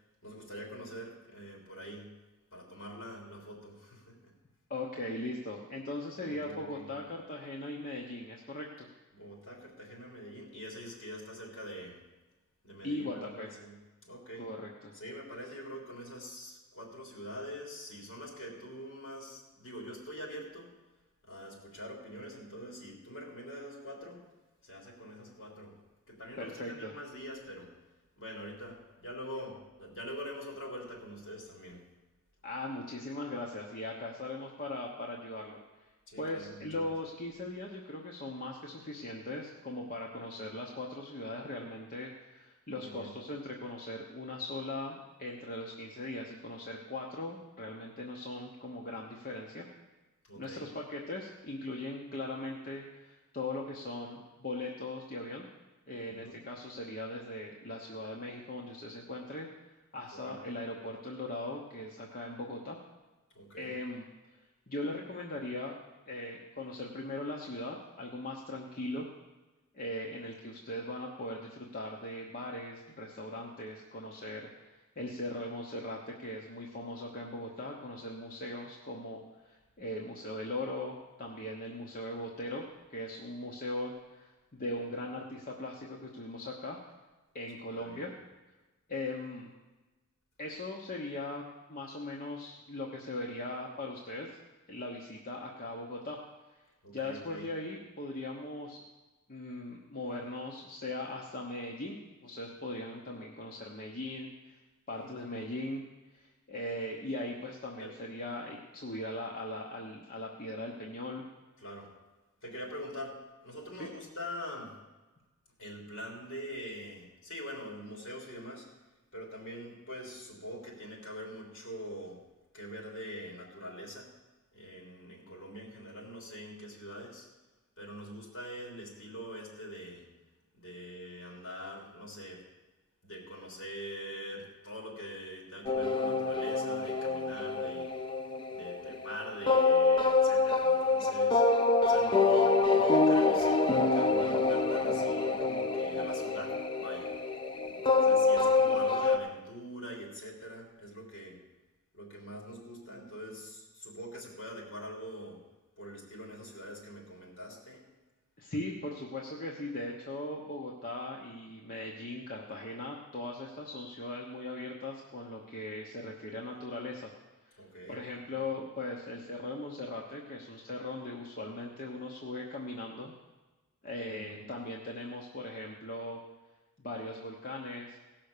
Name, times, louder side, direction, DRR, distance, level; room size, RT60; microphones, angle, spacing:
voice 1, 0.2-2.1 2.5-4.3 6.2-6.9 9.1-12.0 12.6-13.7 14.0-14.5 14.9-20.8 21.2-24.3 24.6-25.8 26.1-27.7 28.2-31.9 36.1-36.9 42.7-43.2 50.2-50.7 56.0-56.4 60.1-60.6 63.3-63.8 87.7-88.2 96.8-97.5 102.4-102.5 104.9-105.5 107.8-108.0 111.6-111.9 112.4-114.8 115.6-118.7 119.1-122.2 122.5-124.1 124.5-127.3 127.8-130.1 130.5-132.5 133.0-138.0 138.5-141.4 141.8-147.1 147.6-151.4 151.9-155.4 155.8-157.8 167.6-168.4 174.1-174.5, equal, 60° left, -1 dB, 3.5 m, -44 dB
voice 2, 4.7-8.9 12.8-13.5 14.4-14.9 26.4-26.9 32.4-35.6 36.2-49.7 50.4-55.5 55.9-59.5 59.9-62.8 63.6-64.0 64.7-65.8 66.1-69.1 69.7-86.8 87.3-88.1 88.9-89.5 90.4-91.4 91.7-94.4 94.7-96.2 96.9-98.8 99.3-104.6 104.9-105.8 106.1-111.2 158.4-167.1 167.5-173.1 173.8-176.2 176.8-178.0, left 2 dB, 40° left, -1 dB, 1.0 m, -39 dB
sound 1, 135.7-149.2, left 3 dB, 20° left, 0.6 m, -26 dB
17.5 x 6.0 x 6.7 m, 1.2 s
head